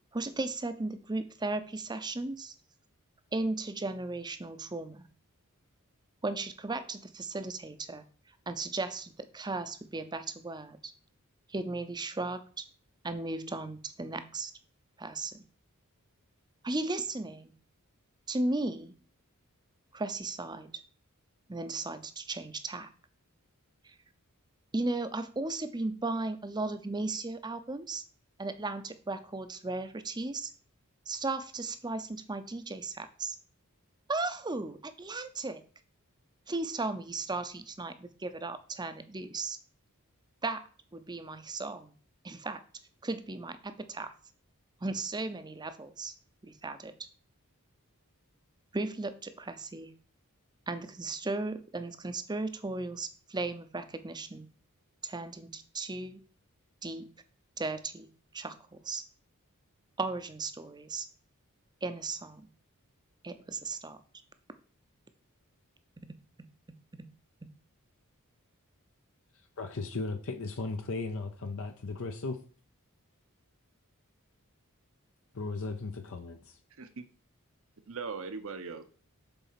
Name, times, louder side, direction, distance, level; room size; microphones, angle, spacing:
voice 1, 0.1-2.5 3.3-5.1 6.2-8.1 8.5-10.9 11.5-12.6 13.0-14.5 15.0-15.4 16.6-17.5 18.3-18.9 19.9-20.7 21.5-22.9 23.8-23.9 24.7-28.0 28.4-30.5 31.1-33.4 34.1-35.6 36.5-39.6 40.4-41.9 42.2-42.6 43.0-44.1 44.8-46.1 46.4-46.9 48.7-49.9 50.7-54.5 55.0-56.2 56.8-57.1 57.6-58.1 58.3-59.0 60.0-61.1 61.8-62.5 63.2-64.0 66.0-66.2 66.9-67.0, right 2 dB, 20° right, 0.7 m, -36 dB
voice 2, 69.6-72.4 75.3-76.6, left 3 dB, 65° left, 0.7 m, -36 dB
voice 3, 77.9-78.8, right 4 dB, 65° right, 0.9 m, -39 dB
7.0 x 4.1 x 5.8 m
head